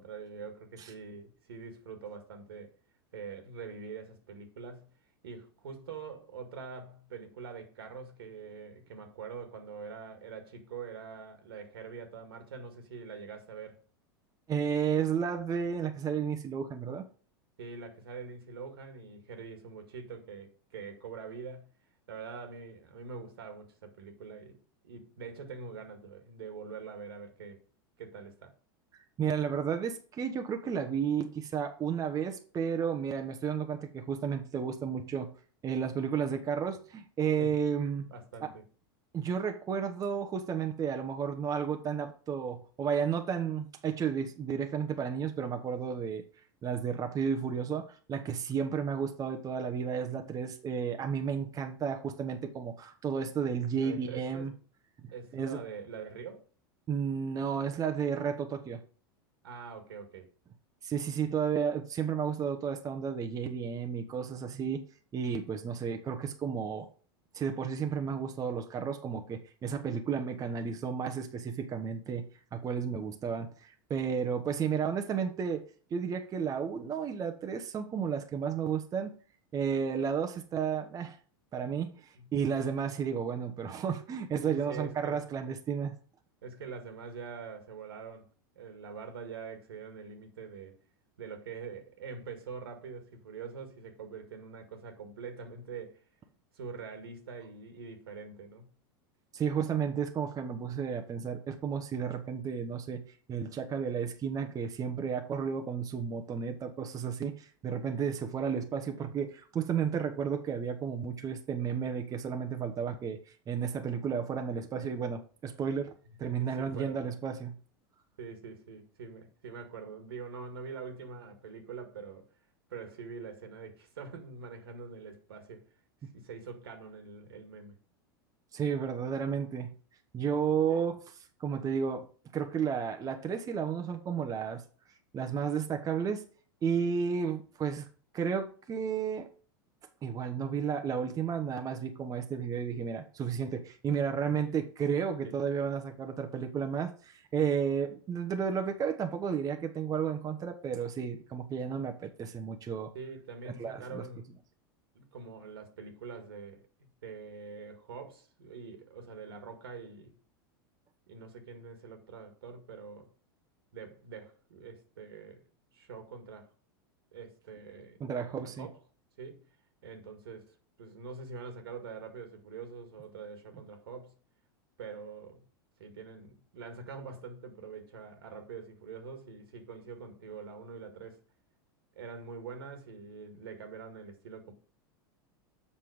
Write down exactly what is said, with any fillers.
Yo creo que sí, sí disfruto bastante eh, revivir esas películas. Y justo otra película de carros que, que me acuerdo de cuando era, era chico era la de Herbie a toda marcha. No sé si la llegaste a ver. Eh, es la de la que sale Lindsay Lohan, ¿verdad? Sí, la que sale Lindsay Lohan y Herbie es un bochito que, que cobra vida. La verdad, a mí, a mí me gustaba mucho esa película y, y de hecho tengo ganas de, de volverla a ver, a ver qué, qué tal está. Mira, la verdad es que yo creo que la vi quizá una vez, pero mira, me estoy dando cuenta que justamente te gustan mucho eh, las películas de carros. Sí, Eh, ah, bastante. yo recuerdo justamente, a lo mejor no algo tan apto, o vaya, no tan hecho dis- directamente para niños, pero me acuerdo de las de Rápido y Furioso. La que siempre me ha gustado de toda la vida es la tres. Eh, a mí me encanta justamente como todo esto del La de tres es, J D M. es Es, la de, la de Río. no, es la de Reto Tokio. Ah, ok, ok. Sí, sí, sí, todavía siempre me ha gustado toda esta onda de J D M y cosas así. Y pues no sé, creo que es como, si de por sí siempre me han gustado los carros, como que esa película me canalizó más específicamente a cuáles me gustaban. Pero pues sí, mira, honestamente, yo diría que la uno y la tres son como las que más me gustan. Eh, la dos está eh, para mí. Y las demás sí digo, bueno, pero estas ya Sí, no son es carreras que, clandestinas. es que las demás ya se volaron. Eh, La barda ya excedieron el límite de, de lo que empezó Rápidos y Furiosos y se convirtió en una cosa completamente surrealista y, y diferente, ¿no? Sí, justamente es como que me puse a pensar, es como si de repente, no sé, el chaca de la esquina que siempre ha corrido con su motoneta o cosas así, de repente se fuera al espacio, porque justamente recuerdo que había como mucho este meme de que solamente faltaba que en esta película fueran al espacio y bueno, spoiler, Sí terminaron yendo al fueron. espacio. Sí, sí, sí, sí me, sí me acuerdo. Digo, no, no vi la última película, pero, pero sí vi la escena de que estaban manejando en el espacio y se hizo canon el, el meme. Sí, verdaderamente. Sí, Yo, como te digo, creo que la, la tres y la uno son como las, las más destacables y pues creo que igual no vi la, la última, nada más vi como este video y dije, mira, suficiente. Y mira, realmente creo que sí. todavía van a sacar otra película más. Eh, dentro de lo que cabe tampoco diría que tengo algo en contra, pero sí, como que ya no me apetece mucho Sí, ver también las, las sacaron próximas. como las películas de, de Hobbs, y, o sea, de La Roca y, y no sé quién es el otro actor, pero de, de este show contra este Contra Hobbs, sí. Hobbs, ¿sí? Entonces, pues no sé si van a sacar otra de Rápidos y Furiosos o otra de Show contra Hobbs, pero sí tienen, le han sacado bastante provecho a, a Rápidos y Furiosos y sí coincido contigo, la uno y la tres eran muy buenas y le cambiaron el estilo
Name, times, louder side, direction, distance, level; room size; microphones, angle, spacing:
voice 1, 0.0-2.7 3.1-4.9 5.2-13.8 17.6-21.7 22.1-24.6 24.8-27.6 28.0-28.5 37.4-37.5 38.0-38.6 53.7-54.5 55.1-56.4 59.4-60.3 82.2-82.3 84.4-85.2 86.4-88.3 88.6-90.8 91.2-96.0 96.5-98.7 116.2-117.0 118.2-122.3 122.7-125.6 126.1-127.8 130.7-130.8 144.4-144.5 145.2-145.4 152.9-154.3 154.9-156.7 157.0-160.1 161.1-163.1 163.7-165.4 165.7-166.5 167.1-168.0 168.3-168.7 169.2-169.4 169.8-174.1 174.8-175.4 175.8-181.2 182.0-184.5, right 5 dB, 80° right, 2.0 m, -44 dB
voice 2, 14.5-17.0 29.2-35.3 35.6-38.0 38.4-38.5 39.1-46.2 46.6-54.5 55.3-55.6 56.9-58.8 60.8-64.8 65.1-66.9 67.3-72.2 72.5-75.6 75.9-79.1 79.5-81.2 81.5-86.0 99.3-113.2 113.5-115.9 116.2-117.6 128.5-129.7 130.1-131.0 131.4-132.0 132.3-134.6 135.1-136.2 136.6-137.9 138.1-139.3 140.0-152.9 153.6-154.0 168.0-168.7, right 7 dB, 30° right, 1.0 m, -32 dB
7.7 x 5.6 x 5.0 m
hypercardioid pair, 105°, 12 cm